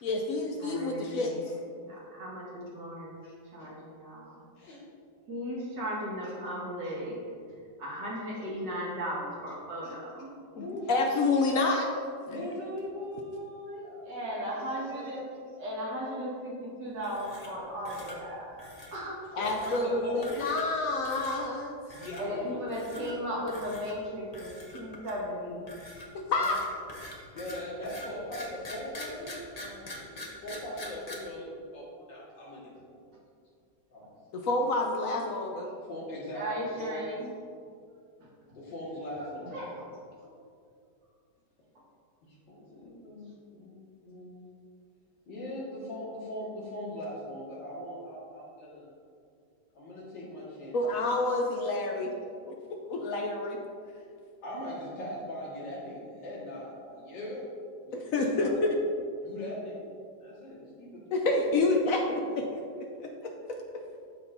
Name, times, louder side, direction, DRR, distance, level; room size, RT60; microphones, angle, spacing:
voice 1, 0.0-1.3 10.6-11.9 19.4-21.7 26.3-26.6 34.3-35.7 50.7-52.1 52.5-52.6 52.9-53.6 57.9-58.5 61.1-62.6 63.0-63.1, left 2 dB, 65° left, 2 dB, 0.9 m, -28 dB
voice 2, 0.6-1.5 1.8-3.1 3.4-4.4 5.3-7.2 7.8-10.3 14.1-15.2 15.6-18.6 18.9-19.2 22.2-25.7 36.3-37.3 38.2-38.3 39.5-39.7 40.2-40.4 42.5-42.6, equal, 80° right, -5 dB, 2.3 m, -36 dB
voice 3, 10.5-11.1 12.2-15.0 19.4-20.4 21.9-22.9 26.4-26.5 27.3-33.0 33.9-34.0 35.9-37.0 38.5-39.5 42.2-43.7 44.0-44.4 45.3-49.0 49.7-50.9 54.4-57.4 57.8-58.7 59.2-59.9 60.2-61.2, left 1 dB, 90° left, -6 dB, 2.6 m, -40 dB
sound 1, 17.0-17.6 17.8-18.2 18.6-19.0 19.4-19.8 20.2-20.8 21.0-21.4 21.9-22.2 22.7-23.1 23.5-23.9 24.3-25.3 25.7-31.1, left 1 dB, 30° left, 0.7 m, -44 dB
13.0 x 4.3 x 2.7 m, 2.3 s
omnidirectional pair, 1.9 m